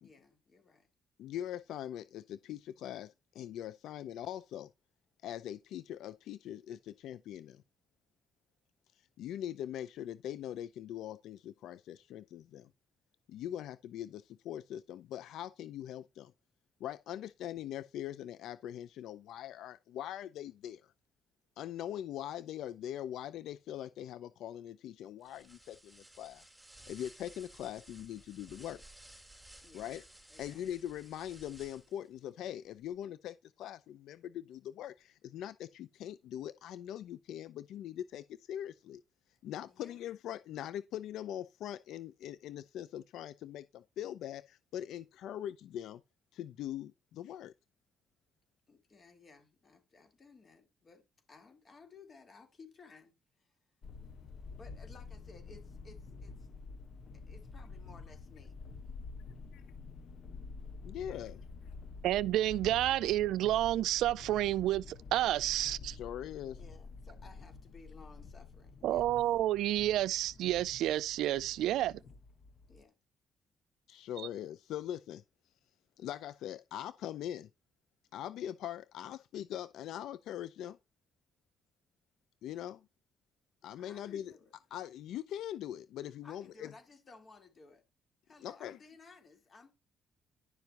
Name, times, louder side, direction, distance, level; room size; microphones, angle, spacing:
voice 1, 0.0-0.9 29.6-29.9 30.3-30.7 39.7-40.0 48.7-51.0 51.3-53.1 53.4-53.5 54.6-56.5 57.3-58.5 62.8-62.9 66.5-69.0 71.6-71.8 72.7-72.9 83.6-84.5 86.2-87.8 88.3-89.7, left 4 dB, 40° left, 3.7 m, -57 dB
voice 2, 1.2-4.7 5.2-7.6 9.2-12.7 13.3-16.3 16.8-20.9 21.6-26.4 26.9-28.8 29.7-30.0 30.4-39.0 39.4-46.0 46.3-47.5 60.8-61.4 65.9-66.6 73.9-75.2 76.0-77.5 78.1-80.8 82.4-82.9 83.6-84.3 84.7-86.7 88.4-88.8, left 11 dB, 80° left, 0.5 m, -42 dB
sound 1, 25.2-32.1, right 1 dB, 5° right, 4.3 m, -57 dB
sound 2, 53.8-72.8, left 4 dB, 60° left, 1.3 m, -49 dB
voice 3, 62.0-66.0 68.8-71.9, right 13 dB, 85° right, 0.4 m, -30 dB
10.5 x 7.0 x 2.9 m
cardioid pair, 90°, 0 cm